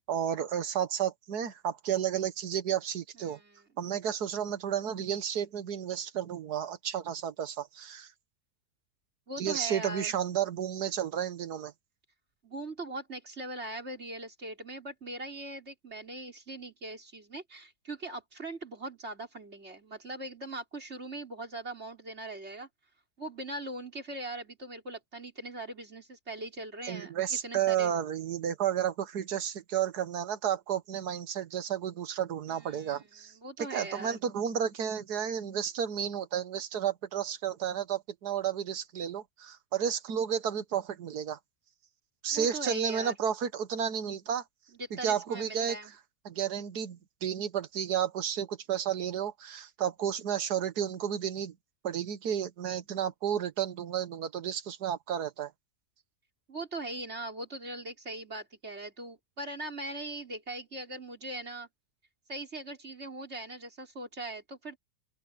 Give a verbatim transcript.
और साथ साथ में आपकी अलग अलग चीजें भी आप सीखते हो। हम्म। अब मैं क्या सोच रहा हूँ, मैं थोड़ा ना रियल स्टेट में भी इन्वेस्ट कर दूंगा अच्छा खासा पैसा। वो तो रियल है स्टेट अभी यार। शानदार बूम में चल रहा है इन दिनों में। बूम तो बहुत नेक्स्ट लेवल आया है रियल एस्टेट में, बट मेरा ये है, देख मैंने इसलिए नहीं किया इस चीज में क्योंकि अपफ्रंट बहुत ज्यादा फंडिंग है, मतलब एकदम आपको शुरू में ही बहुत ज्यादा अमाउंट देना रह जाएगा। वो बिना लोन के फिर यार अभी तो मेरे को लगता नहीं, इतने सारे बिजनेसेस पहले ही चल रहे हैं, इतने सारे। इन्वेस्टर ये देखो, अगर आपको फ्यूचर सिक्योर करना है ना, तो आपको अपने माइंडसेट जैसा कोई दूसरा ढूंढना पड़ेगा। हम्म, वो तो ठीक है है, तो मैंने यार। तो ढूंढ रखे हैं क्या, इन्वेस्टर मेन होता है। इन्वेस्टर आप पे ट्रस्ट करता है ना, तो आप कितना बड़ा भी रिस्क ले लो, और रिस्क लोगे तभी प्रॉफिट मिलेगा। वो सेफ तो है ही चलने में ना यार, प्रॉफिट उतना नहीं मिलता, जितना क्योंकि रिस्क आपको में भी क्या मिलता एक है। गारंटी देनी पड़ती है कि आप उससे कुछ पैसा ले रहे हो, तो आपको उसमें अश्योरिटी उनको भी देनी पड़ेगी कि मैं इतना आपको रिटर्न दूंगा ही दूंगा, तो रिस्क उसमें आपका रहता है। वो तो है ही ना, वो तो चल देख सही बात ही कह रहा है तू। पर है ना, मैंने यही देखा है कि अगर मुझे है ना सही से अगर चीजें हो जाए ना जैसा सोचा है, तो फिर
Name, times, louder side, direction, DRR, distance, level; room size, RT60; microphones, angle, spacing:
voice 1, 0.1-3.4 3.8-8.1 9.4-11.7 26.9-33.3 33.7-41.4 42.2-44.4 45.0-45.8 46.3-51.6 51.8-55.5, right 9 dB, 90° right, 1.7 m, -32 dB
voice 2, 3.2-3.7 9.3-10.1 12.4-22.7 23.2-27.9 32.5-34.2 42.3-43.1 44.7-45.9 56.5-61.7 62.3-64.8, right 2 dB, 45° right, 5.4 m, -40 dB
open air
omnidirectional pair, 1.6 m